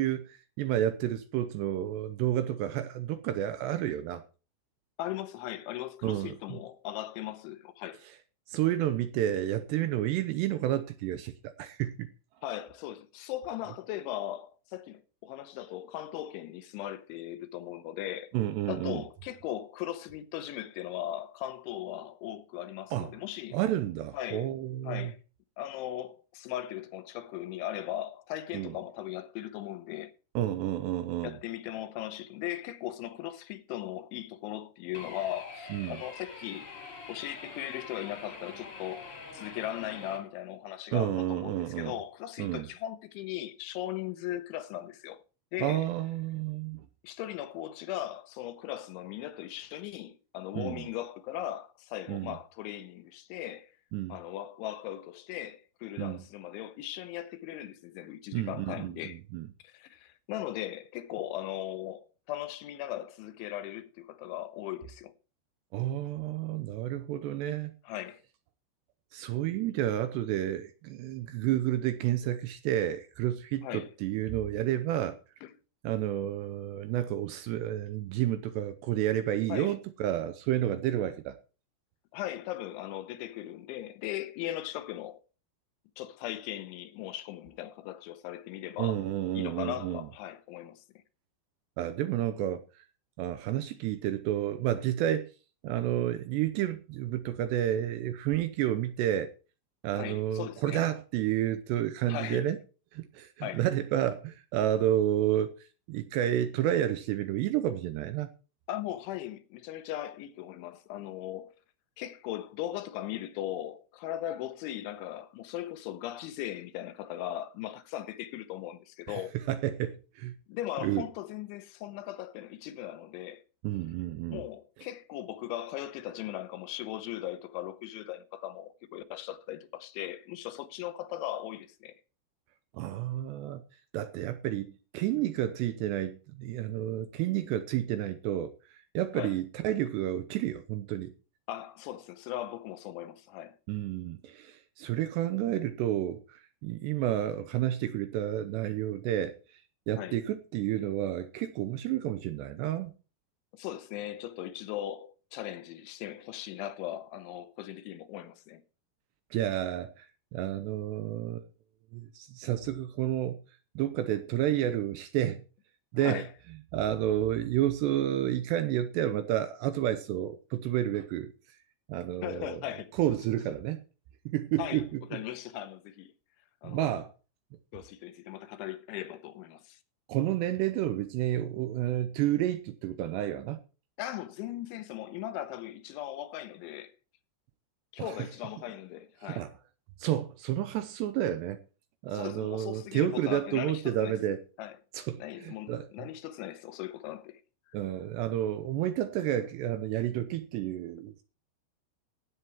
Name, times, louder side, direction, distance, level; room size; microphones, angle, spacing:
voice 1, 0.0-4.2 6.0-6.4 8.5-12.1 18.3-19.0 22.9-23.1 23.5-25.1 28.5-28.7 30.4-31.4 35.7-36.0 40.9-41.9 42.4-42.7 45.6-46.9 50.5-50.9 52.1-52.4 53.9-54.2 56.0-56.2 58.3-59.5 65.7-67.7 69.1-75.2 75.8-81.4 88.8-90.1 91.8-92.6 93.2-95.3 95.6-99.3 99.8-102.6 102.9-105.5 105.9-108.3 119.1-119.2 119.5-120.4 120.8-121.0 123.6-124.4 132.7-133.6 133.9-138.5 138.9-141.1 143.7-149.4 149.9-152.9 159.3-160.1 160.3-161.4 161.9-163.4 163.8-165.4 165.9-166.3 166.7-171.3 171.9-172.6 173.0-173.8 174.3-175.2 176.6-177.1 180.1-183.6 188.0-188.1 189.2-189.5 190.0-191.6 192.0-194.4 194.9-195.9 197.7-201.2, right 12 dB, 80° right, 2.7 m, -30 dB
voice 2, 5.0-8.0 12.4-18.3 18.7-23.6 24.1-24.5 24.8-25.2 25.6-30.1 31.2-36.7 37.1-45.2 45.5-45.9 47.0-53.7 54.1-59.2 59.6-65.1 67.8-68.2 73.6-73.9 75.4-75.5 79.5-79.7 82.1-85.2 86.0-89.0 89.3-90.8 99.9-100.8 102.1-102.5 103.4-103.6 108.7-111.5 112.0-119.3 120.5-123.4 124.3-132.0 139.1-139.4 141.5-143.6 150.0-150.2 153.5-158.6 166.0-166.3 172.2-172.9 174.6-174.8 175.1-176.1 176.6-176.9 177.7-179.8 184.0-186.9 187.9-189.5 192.1-194.2 194.6-194.8 195.2-197.4, left 13 dB, 80° left, 3.2 m, -38 dB
sound 1, 34.9-40.2, left 4 dB, 40° left, 2.4 m, -45 dB
16.0 x 8.1 x 4.5 m
omnidirectional pair, 5.5 m